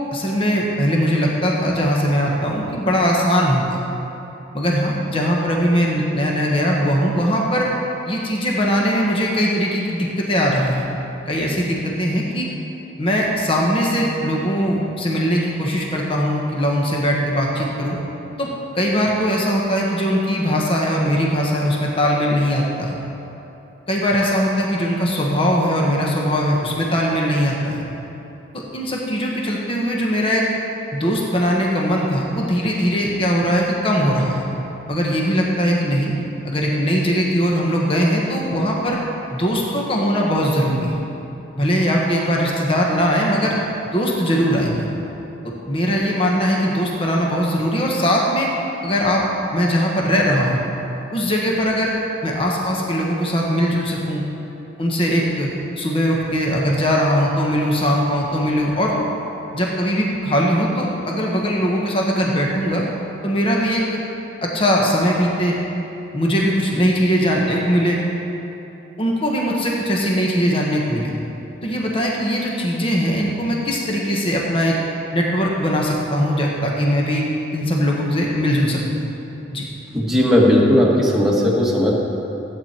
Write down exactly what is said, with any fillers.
असल में पहले मुझे लगता था जहाँ से मैं आता हूँ कि बड़ा आसान होगा। मगर हाँ, जहाँ पर अभी मैं नया-नया गया हुआ हूँ, वहाँ पर ये चीज़ें बनाने में मुझे कई तरीके की दिक्कतें आ रही हैं। कई ऐसी दिक्कतें हैं कि मैं सामने से लोगों से मिलने की कोशिश करता हूँ कि लाओ उनसे बैठ के बातचीत करूँ। तो कई बार तो ऐसा होता है कि जो उनकी भाषा है और मेरी भाषा है उसमें तालमेल नहीं आता है। कई बार ऐसा होता है कि जो उनका स्वभाव है और मेरा स्वभाव है उसमें तालमेल नहीं आता है। तो इन सब चीज़ों के चलते हुए जो मेरा एक दोस्त बनाने का मन था वो धीरे-धीरे क्या हो रहा है कि कम हो रहा है। मगर ये भी लगता है कि नहीं, अगर एक नई जगह की ओर हम लोग गए हैं तो वहाँ पर दोस्तों का होना बहुत ज़रूरी है। भले ही आपके एक बार रिश्तेदार ना आए मगर दोस्त ज़रूर आएँगे। तो मेरा ये मानना है कि दोस्त बनाना बहुत ज़रूरी है और साथ में अगर आप मैं जहाँ पर रह रहा हूँ उस जगह पर अगर मैं आस-पास के लोगों के साथ मिल-जुल सकूँ, उनसे एक सुबह उठ के अगर जा रहा हूँ तो मिलूँ, शाम को आऊँ तो मिलूँ और जब कभी भी खाली हूँ तो अगल-बगल लोगों के साथ अगर बैठूँगा तो मेरा भी एक अच्छा समय बीते, मुझे भी कुछ नई चीज़ें जानने को मिले, उनको भी मुझसे कुछ ऐसी नई चीज़ें जानने को मिले। तो ये बताएँ कि ये जो चीज़ें हैं इनको मैं किस तरीके से अपना एक नेटवर्क बना सकता हूँ जब ताकि मैं भी इन सब लोगों से मिल-जुल सकूँ? जी। जी, मैं बिल्कुल आपकी समस्या को समझ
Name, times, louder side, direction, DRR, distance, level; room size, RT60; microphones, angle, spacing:
voice 1, 0.1-3.8 4.5-7.7 8.1-10.8 11.3-12.5 13.0-18.0 18.4-18.5 18.7-23.0 23.9-27.8 28.5-30.5 30.9-34.4 34.9-36.1 36.4-39.0 39.3-41.0 41.6-43.6 43.9-44.8 45.4-48.5 48.8-49.2 49.5-50.6 51.1-52.0 52.2-54.3 54.8-55.5 55.8-59.0 59.5-62.8 63.2-64.0 64.4-65.6 66.1-68.0 69.0-71.1 71.6-74.8 75.1-77.2 77.5-79.0 79.5-79.6, equal, 30° left, -2 dB, 1.2 m, -20 dB
voice 2, 79.9-81.9, left 1 dB, ahead, -4 dB, 1.6 m, -16 dB
14.0 x 8.9 x 4.4 m, 3.0 s
head